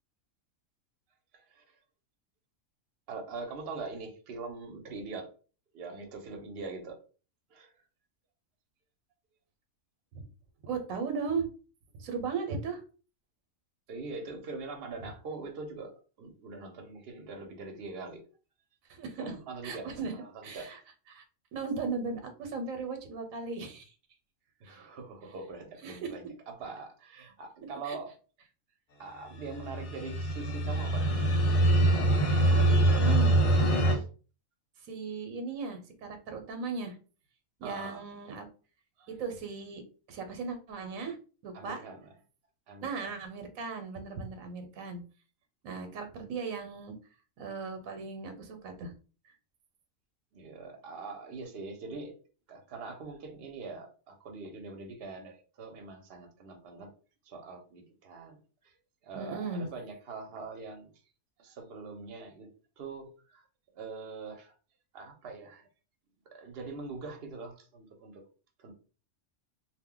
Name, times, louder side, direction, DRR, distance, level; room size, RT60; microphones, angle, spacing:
voice 1, 1.3-1.7 3.1-5.3 5.7-7.0 7.5-7.7 13.9-15.9 16.2-18.2 19.2-19.9 20.2-20.8 24.6-28.1 29.0-31.9 32.5-33.3 33.9-34.0 37.6-38.0 39.0-39.1 41.5-42.0 42.7-42.9 50.3-52.1 52.5-56.9 57.2-58.4 58.6-58.7 59.0-60.9 61.4-62.5 62.8-63.5 63.7-64.5 64.9-65.7 66.3-68.2 68.6-68.7, right 3 dB, 55° right, 4 dB, 0.8 m, -43 dB
voice 2, 10.6-11.5 12.0-12.8 18.9-19.3 19.6-20.1 20.4-20.8 21.1-21.2 21.5-24.0 24.6-24.9 25.8-26.1 27.8-28.0 33.0-33.3 34.8-37.0 37.6-38.5 39.1-39.8 40.1-41.2 41.4-41.8 42.8-45.0 45.6-46.9 47.4-48.9 49.2-49.3 59.1-59.7, right 4 dB, 85° right, 6 dB, 1.1 m, -37 dB
sound 1, 29.4-34.0, right 1 dB, 90° left, 1.1 m, -24 dB
2.5 x 2.1 x 3.6 m, 0.37 s
omnidirectional pair, 1.4 m